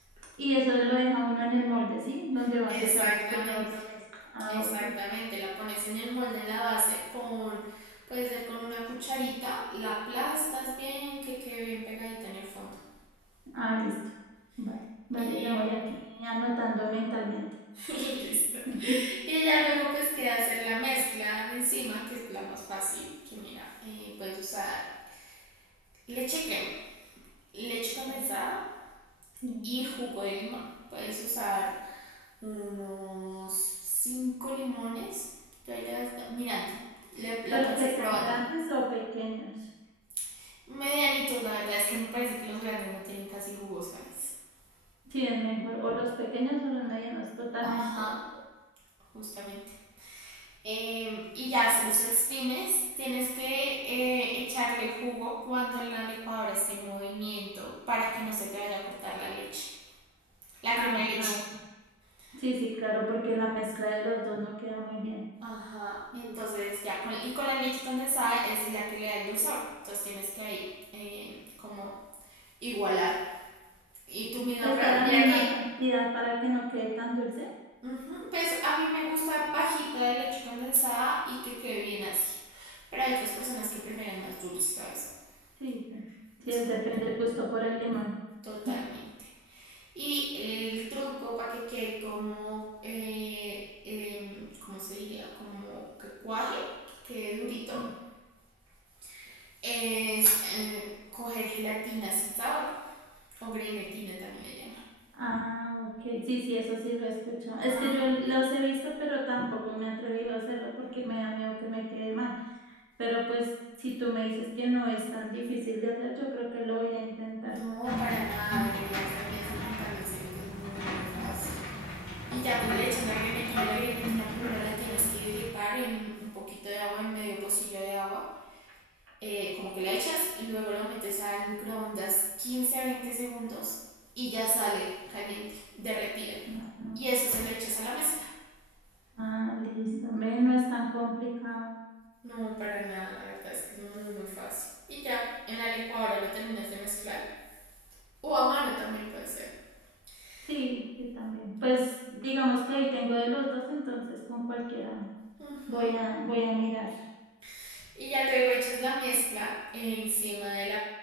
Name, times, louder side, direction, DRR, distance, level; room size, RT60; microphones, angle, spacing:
voice 1, 0.4-4.0 4.3-4.9 13.5-13.9 14.6-14.8 15.1-15.8 16.1-17.5 18.7-19.0 28.0-28.2 29.4-29.7 37.5-39.7 45.1-48.1 60.8-61.4 62.4-65.2 66.2-66.3 74.6-77.5 85.6-86.0 86.5-88.1 88.7-88.8 97.7-97.9 105.2-112.3 113.0-113.5 113.8-117.6 136.5-137.0 139.2-141.8 150.5-155.1 155.7-157.1, right 1 dB, 75° right, -4 dB, 0.7 m, -31 dB
voice 2, 2.7-3.8 4.5-12.8 15.2-15.7 17.8-25.4 26.1-26.8 27.5-28.7 29.6-35.2 35.6-36.8 37.1-38.3 40.3-44.3 45.3-45.4 47.6-48.2 49.1-49.6 50.0-59.7 60.6-61.4 62.2-62.4 65.4-72.0 72.3-73.4 74.1-75.4 77.8-85.1 86.5-86.8 88.4-97.9 99.0-102.9 103.4-104.8 107.7-108.1 117.4-128.7 129.2-133.8 134.2-136.4 137.0-138.3 142.2-147.3 148.2-149.5 150.1-150.5 155.4-155.9 157.4-160.8, right 1 dB, 30° right, -6 dB, 0.6 m, -33 dB
sound 1, 117.8-125.5, left 1 dB, 85° left, 1.1 m, -36 dB
3.0 x 2.7 x 2.4 m, 1.1 s
head